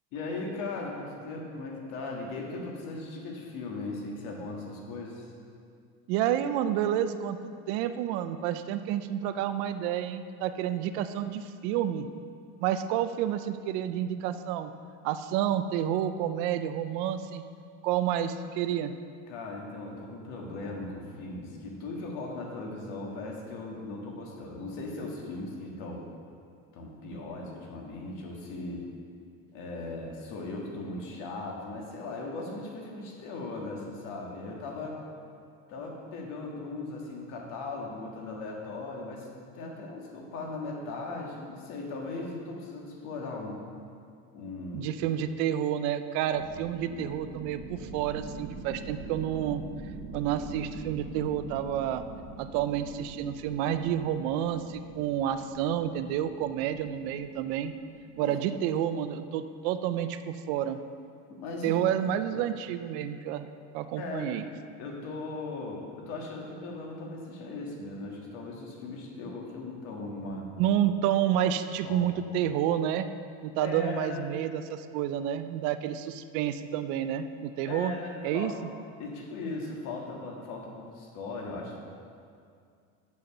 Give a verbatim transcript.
E aí, cara, quanto tempo? Como é que tá? Liguei porque eu tô precisando de dica de filme aí, sei que você é bom nessas coisas. E aí, mano, beleza? Quanto tempo, mano? Faz tempo que a gente não trocava uma ideia, hein? Tu tá querendo indicação de filme? Mas qual filme assim tu queria de indicação? Ação, terror, comédia, romance? Qual mais tu queria? Cara, então, eu tô com um problema com filmes, que tudo que eu coloco na televisão parece que eu não tô gostando. Não sei se é os filmes que estão tão tão piores ultimamente, ou se é, sou eu que tô muito chato, mas sei lá, eu gosto muito de ver filme de terror, né, você sabe? Eu tava, tava pegando uns assim no catálogo, botando aleatório, mas tem até uns que eu paro na metade, não sei, talvez eu tô precisando explorar um, um... De filme de terror, né? Cara, filme de terror eu tô meio por fora, assim, que faz tempo que eu não, eu não assisto filme de terror. Eu tava atualmente assistindo um filme mais de romance, com ação, entendeu? Comédia no meio também. Agora, de terror, mano, eu tô totalmente por fora. Mas Terror é mais os antigos mesmo que eu, que eu acompanhei. é, eu tô, eu tô achando que o problema talvez seja esse mesmo. Acho que talvez os filmes de terror que não estão numa. Não tão mais, tipo, muito terror, né? Não tá dando mais É, medo, essas coisas, né? Não dá aquele suspense também, né? No terror, é, é isso? falta. É tipo isso, falta, falta uma história, eu acho.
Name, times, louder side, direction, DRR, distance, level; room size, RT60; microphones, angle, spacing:
voice 1, 0.1-5.3 19.3-26.1 26.7-28.9 29.5-35.0 35.7-43.6 44.3-44.9 58.2-58.4 61.3-61.8 62.3-62.5 64.0-64.3 64.8-70.5 71.8-72.1 73.6-74.3 77.7-78.6 79.0-81.8, left 2 dB, 70° left, 0 dB, 1.8 m, -38 dB
voice 2, 6.1-12.1 12.6-14.7 15.0-17.4 17.8-18.9 44.7-49.6 50.1-52.0 52.4-57.7 58.2-60.8 61.6-63.5 63.7-64.4 70.6-73.1 73.4-77.9 78.2-78.5, right 10 dB, 70° right, 10 dB, 0.6 m, -29 dB
sound 1, 46.3-58.6, right 3 dB, 45° right, 1.0 m, -44 dB
7.1 x 6.3 x 6.6 m, 2.3 s
cardioid pair, 170°, 33 cm